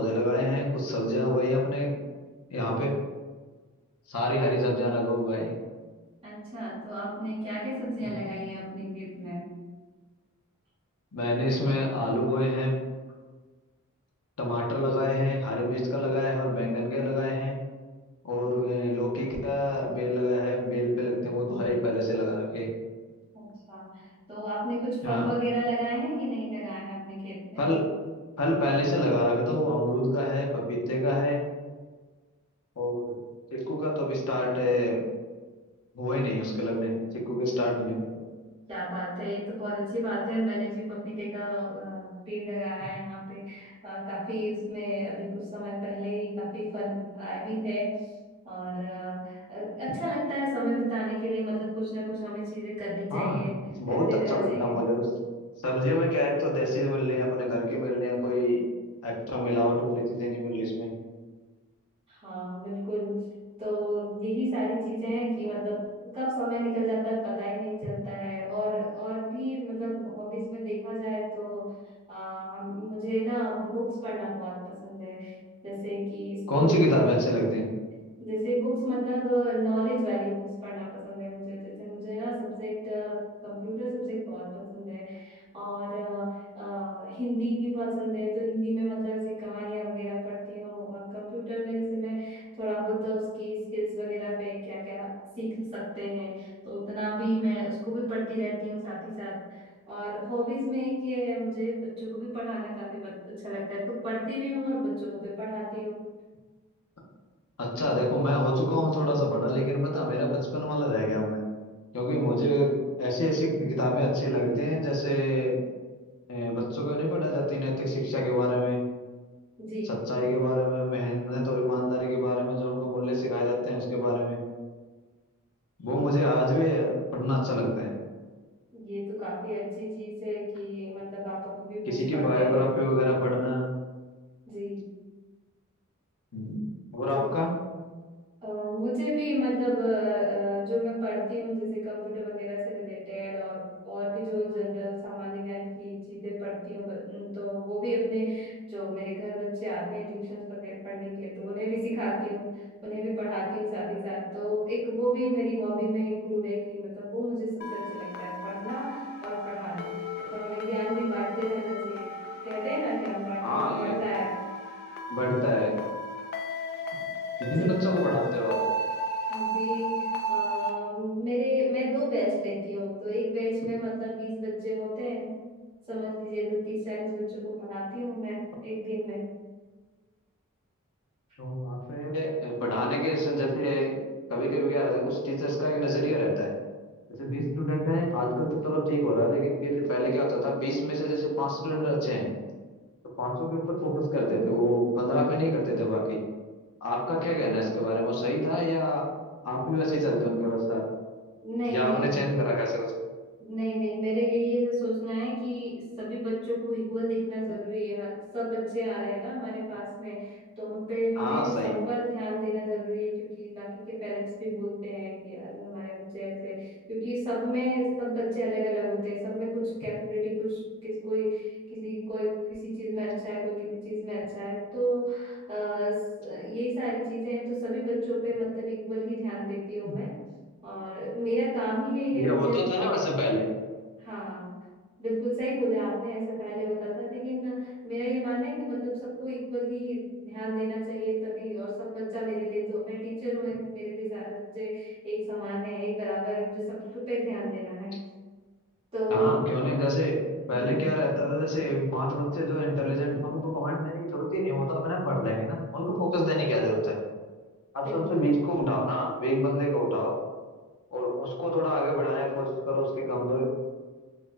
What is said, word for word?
लगाए हैं, कुछ सब्जियां उगाई हैं अपने यहाँ पे। सारी हरी सब्जियां लगभग उगाई। अच्छा, तो आपने क्या क्या सब्जियां लगाई हैं अपने खेत में? मैंने इसमें आलू बोए हैं, टमाटर लगाए हैं, हरी मिर्च का लगाया है और बैंगन के लगाए हैं। और अ, लौकी का बेल लगाया है, बेल पे लगते हैं वो तो है ही पहले से लगा रखे। अच्छा, तो आपने कुछ फल हाँ। वगैरह लगाए हैं कि नहीं लगाए हैं अपने खेत में? फल फल पहले से लगा रखा था, वो अमरूद का है, पपीते का है। और चिक्कू का तो अभी स्टार्ट हुआ ही नहीं है, उसके लगने चिक्कू के स्टार्ट नहीं हुए। क्या बात है, ये तो बहुत अच्छी बात है। मैंने भी पपीते का अ, पेड़ लगाया है यहाँ पे। अ, काफी उसमें अभी कुछ समय पहले ही काफी फल आए भी थे। और अ, अ, अच्छा लगता है समय बिताने के लिए, मतलब कुछ ना कुछ हमें चीजें करनी हाँ, चाहिए, बहुत करते अच्छा रहना लगता है चाहिए। मुझे तो। सब्जियों में क्या है, एक तो देसी मिल रही है, अपने घर की मिल रही है, कोई एक्स्ट्रा मिलावट वाली चीजें नहीं मिल रही इसमें। हाँ बिल्कुल। तो यही सारी चीजें हैं कि मतलब कब समय निकल जाता है पता ही नहीं चलता है। और और भी मतलब हॉबीज में देखा जाए तो आ, हम मुझे ना बुक्स पढ़ना बहुत पसंद है। जैसे कि कौन सी स्पोर्ट्स, किताबें अच्छी लगती हैं? जैसे बुक्स मतलब नॉलेज वाली बुक्स पढ़ना पसंद है मुझे। जैसे मुझे ना सब्जेक्ट कंप्यूटर सब्जेक्ट बहुत पसंद है। और अ, अ, हिंदी भी पसंद है, तो हिंदी में मतलब ऐसे कहानियां वगैरह पढ़ती हूँ। और कंप्यूटर में जैसे मैं थोड़ा बहुत उसकी स्किल्स वगैरह पे क्या क्या सीख सकते हैं, तो उतना भी मैं उसको भी पढ़ती रहती हूँ साथ ही साथ। और हॉबीज में एक ये है, मुझे बच्चों को भी पढ़ाना काफी बच- अच्छा लगता है, तो पढ़ती भी हूँ और बच्चों को भी पढ़ाती हूँ। अच्छा देखो, मैं हो चुका हूँ थोड़ा सा बड़ा, लेकिन पता मेरा बचपन वाला रह गया मैं। क्योंकि मुझे ऐसी ऐसी किताबें अच्छी लगती हैं, जैसे अ, बच्चों को नहीं पढ़ाई जाती नैतिक शिक्षा के बारे में, जी। सच्चाई के बारे में, मेहनत और ईमानदारी के बारे में, जो उनको मूल्य सिखाए जाते हैं उसके बारे में। वो मुझे आज भी पढ़ना अच्छा लगता है। ये तो काफी अच्छी चीज है कि मतलब आप अभी भी बुक्स किसी की पढ़ते हैं। बायोग्राफी वगैरह पढ़ना। जी। हम्म, और आपका? अ, मुझे भी मतलब अ, अ, जो मैं पढ़ती हूँ जैसे कंप्यूटर वगैरह से रिलेटेड, और और भी जो जनरल सामान्य ज्ञान की चीजें पढ़ती हूँ, ब- उम, तो वो भी अपने जो मेरे घर बच्चे आते हैं ट्यूशंस वगैरह पढ़ने के लिए, तो उन्हें भी सिखाती हूँ, उन्हें भी पढ़ाती हूँ साथ ही साथ। तो एक वो भी मेरी हॉबी में इंक्लूड है कि मतलब वो मुझे सबसे अच्छा लगता है, पढ़ना और पढ़ाना। मतलब हमें ज्ञान भी बांटते रहना चाहिए। कहते हैं ना, ज्ञान बांटने हाँ, से ये बढ़ता है। बढ़ता है। कितने जी। बच्चों को पढ़ाते हो आप? जी। अ, मेरे मैं दो बैच लेती हूँ, तो एक बैच में मतलब बीस बच्चे होते हैं। समझ लीजिए तो तीस चालीस बच्चों को पढ़ाती हूँ मैं एक दिन में। तो वहाँ पे पढ़ाने के स- जैसे कभी कभी क्या रहता है, कुछ टीचर्स का एक नजरिया रहता है। जैसे बीस स्टूडेंट हैं आजकल तो चलो ठीक हो रहा है, लेकिन फिर पहले क्या होता था, बीस में से जैसे पांच स्टूडेंट अच्छे हैं तो पांचों के ऊपर फोकस करते थे, वो पंद्रह पे नहीं करते थे बाकी। आपका क्या कहना है इसके बारे में, वो सही था या आप भी वैसे ही चलते हैं उनके साथ, नहीं या आपने नहीं। चेंज कर रखा है ऐसे कुछ? नहीं नहीं, मेरे यही ऐसा सोचना है कि सभी बच्चों को इक्वल देखना जरूरी है। हर सब बच्चे आ रहे हैं ना हमारे पास में, तो उन पे हाँ, हमें सही। सब पर ध्यान देना जरूरी है, क्योंकि बाकी के पेरेंट्स भी बोलते हैं कि यार हमारे बच्चे ऐसे, क्योंकि सब में सब बच्चे अलग अलग होते हैं, सब में कुछ कैपेबिलिटी, कुछ किस कोई किसी कोई किसी चीज में अच्छा है, कोई किसी चीज में अच्छा है। तो आ, यही सारी चीजें हैं, तो सभी बच्चों पे मतलब इक्वल ही ध्यान देती हूँ मैं। और मेरा काम ही ये है ये कि होता जब था ना वैसे पहले। हाँ बिल्कुल सही बोले आपने, ऐसा पहले होता था, लेकिन मेरा ये मानना है कि मतलब सबको इक्वली ध्यान देना चाहिए तभी। और सब बच्चा मेरे लिए, तो मैं टीचर हूँ तो मेरे लिए सारे बच्चे एक समान है, एक बराबर है, मुझे सब पे ध्यान देना है। हाँ, तो क्यों नहीं। जैसे पहले क्या रहता था, जैसे पांच बच्चे जो इंटेलिजेंट हैं उनको कमांड देने की जरूरत ही नहीं, वो तो अपने आप पढ़ लेंगे ना, उनको फोकस देने की क्या जरूरत है। अब सबसे बीच को उठाओ ना, वीक बंदे को उठाओ और उसको थोड़ा आगे बढ़ाने की कोशिश करो, उसकी कमजोरी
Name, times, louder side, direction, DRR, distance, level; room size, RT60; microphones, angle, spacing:
voice 1, 0.0-1.9 2.5-2.9 4.1-5.5 8.0-8.2 11.1-12.8 14.4-17.6 18.2-22.7 25.0-25.3 27.6-27.8 28.4-31.4 32.8-33.2 33.5-35.0 35.9-38.1 53.1-53.4 53.8-55.3 55.6-58.6 59.0-60.9 76.5-77.7 107.6-111.4 111.9-115.6 116.3-118.8 119.8-124.4 125.8-127.9 131.9-133.7 136.3-136.6 136.9-137.5 163.4-164.0 165.1-165.8 167.4-168.6 181.4-184.0 184.3-186.5 187.2-192.3 193.2-196.2 196.8-199.1 199.4-200.8 201.7-202.9 211.2-211.8 229.9-230.0 232.1-233.5 249.1-250.2 250.5-257.0 257.7-260.2 260.9-263.4, equal, 85° left, -2 dB, 0.7 m, -27 dB
voice 2, 6.2-9.5 11.7-11.8 23.3-27.7 38.7-48.0 48.4-54.9 62.1-63.2 63.6-71.7 72.1-75.4 75.6-77.1 78.2-106.1 119.6-120.0 128.7-132.7 134.5-134.9 137.1-137.4 138.4-162.1 162.4-164.4 167.4-168.0 169.3-175.4 175.9-179.3 201.4-202.3 203.4-230.2 230.6-232.7 234.0-234.6 235.0-248.0 248.9-249.6 250.5-250.9 257.8-258.3, equal, 25° right, -10 dB, 0.8 m, -32 dB
sound 1, 157.6-170.7, equal, 45° left, 0.3 m, -34 dB
3.4 x 2.1 x 2.5 m, 1.3 s
head